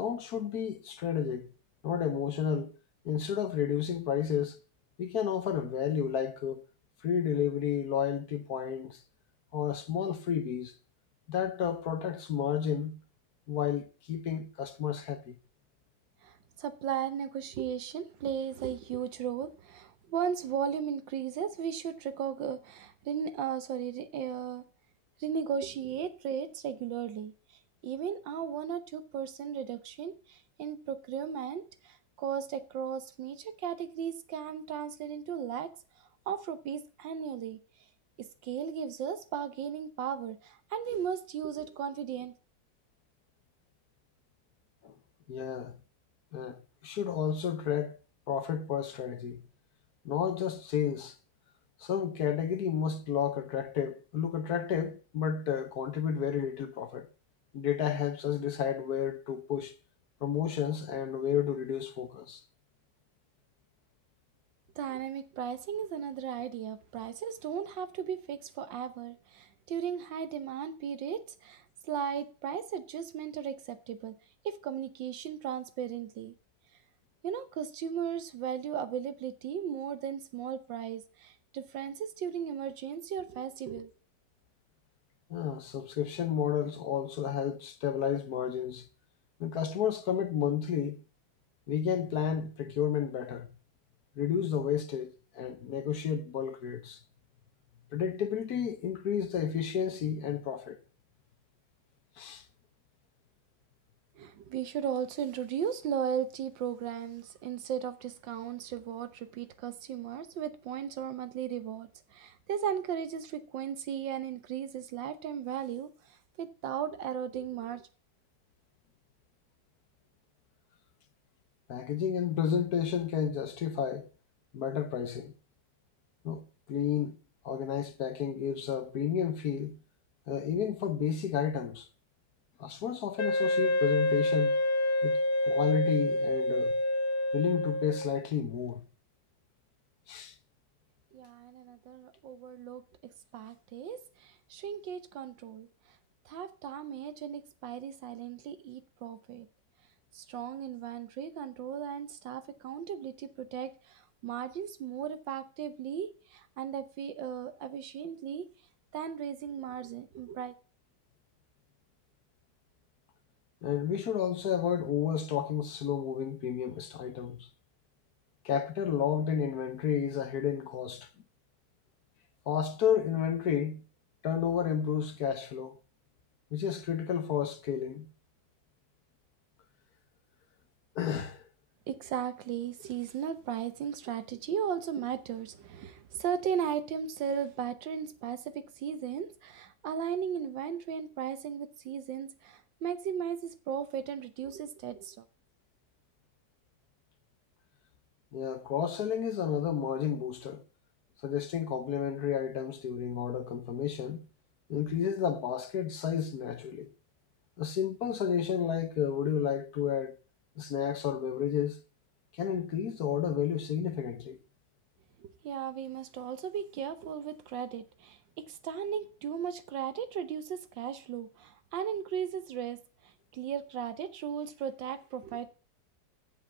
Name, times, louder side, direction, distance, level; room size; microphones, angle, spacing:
voice 1, 0.0-1.5 1.8-2.7 3.0-4.6 5.0-6.6 7.0-9.0 9.5-10.7 11.3-12.9 13.5-15.4 44.8-44.9 45.3-45.8 46.3-48.0 48.3-49.4 50.0-51.1 51.8-57.1 57.5-59.7 60.2-62.4 85.3-88.8 89.4-91.0 91.7-93.5 94.2-97.0 97.9-100.8 102.2-102.4 121.7-124.1 124.5-125.3 126.2-127.2 127.4-129.7 130.3-131.9 132.6-134.6 135.0-135.2 135.4-136.8 137.3-138.9 140.1-140.3 163.6-167.5 168.4-171.1 172.5-173.8 174.2-175.8 176.5-178.1 180.9-181.4 198.3-200.6 201.2-204.2 204.7-206.9 207.6-210.2 210.6-211.8 212.3-214.4, left 8 dB, 60° left, 1.3 m, -31 dB
voice 2, 16.2-24.7 25.2-27.3 27.8-35.7 36.3-37.6 38.2-42.4 64.8-74.2 74.4-76.3 77.2-83.9 104.2-115.9 116.4-117.8 141.1-145.7 146.3-149.5 150.1-158.5 158.9-160.5 181.9-195.2 215.2-222.8 223.0-225.5, right 8 dB, 85° right, 1.7 m, -36 dB
Wind instrument woodwind instrument, 133.2-138.2, left 1 dB, 45° left, 0.7 m, -28 dB
7.7 x 7.3 x 7.2 m
omnidirectional pair, 2.0 m